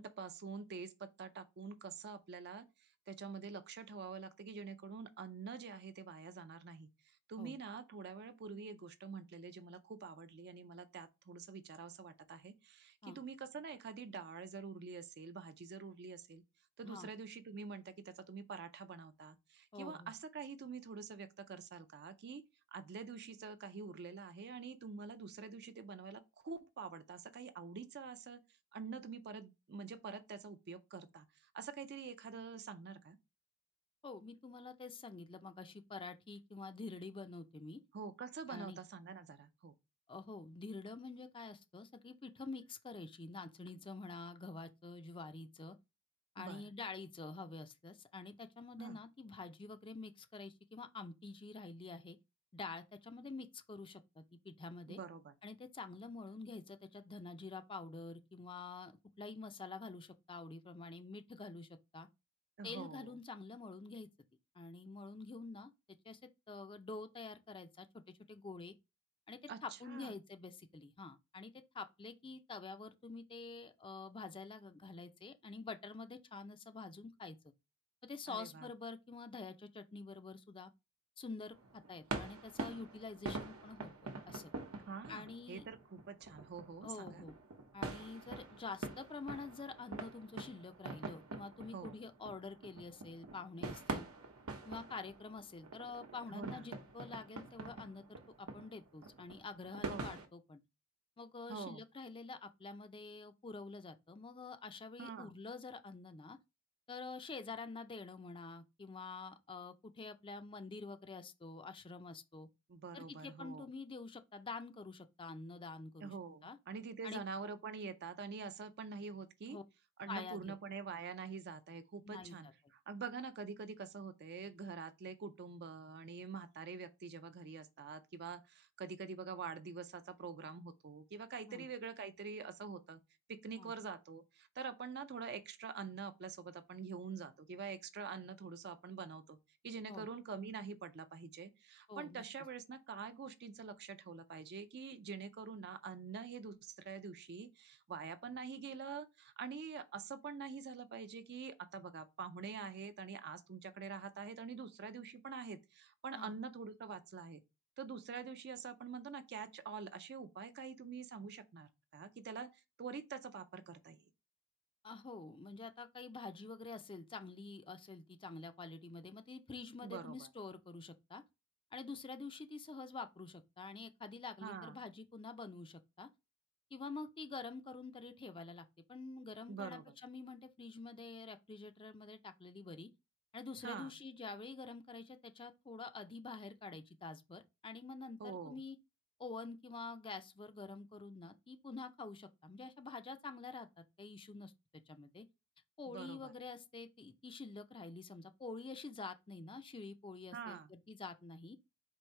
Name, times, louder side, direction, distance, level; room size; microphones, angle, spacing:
voice 1, 0.0-2.6 3.1-6.9 7.3-16.4 16.8-22.4 22.7-28.4 28.7-31.3 31.5-33.2 37.9-39.7 46.4-46.6 48.8-49.0 54.9-55.3 62.6-63.1 69.5-70.1 78.3-78.7 84.9-87.2 91.7-92.0 96.3-96.7 99.8-100.1 101.5-101.8 105.0-105.3 112.7-113.7 116.0-119.6 120.0-133.0 133.3-139.4 139.6-157.4 157.8-162.5 162.8-164.0 169.8-170.3 174.4-174.7 179.5-179.9 183.6-183.9 188.2-188.6 195.9-196.3 200.3-200.7, right 5 dB, 50° right, 0.4 m, -46 dB
voice 2, 19.7-20.1 34.0-37.8 38.5-38.8 40.1-45.8 46.4-52.2 52.5-55.0 55.4-58.9 59.2-62.1 62.6-64.1 64.6-65.7 66.0-66.2 66.5-68.7 69.3-77.4 78.0-80.7 81.2-83.9 84.3-84.5 85.1-85.7 86.8-87.4 87.7-94.1 94.6-100.6 101.2-106.4 106.9-112.5 112.9-116.1 116.4-116.6 117.0-117.2 119.5-119.6 120.1-120.5 122.0-122.4 131.5-131.7 133.6-133.7 139.9-140.1 141.9-142.2 156.1-156.3 164.8-171.2 171.7-176.1 176.7-182.9 183.3-188.8 189.2-194.5 194.9-195.3 195.8-201.6, left 4 dB, 25° left, 0.4 m, -48 dB
sound 1, 81.5-100.3, right 3 dB, 85° right, 1.0 m, -46 dB
4.6 x 2.7 x 4.3 m
head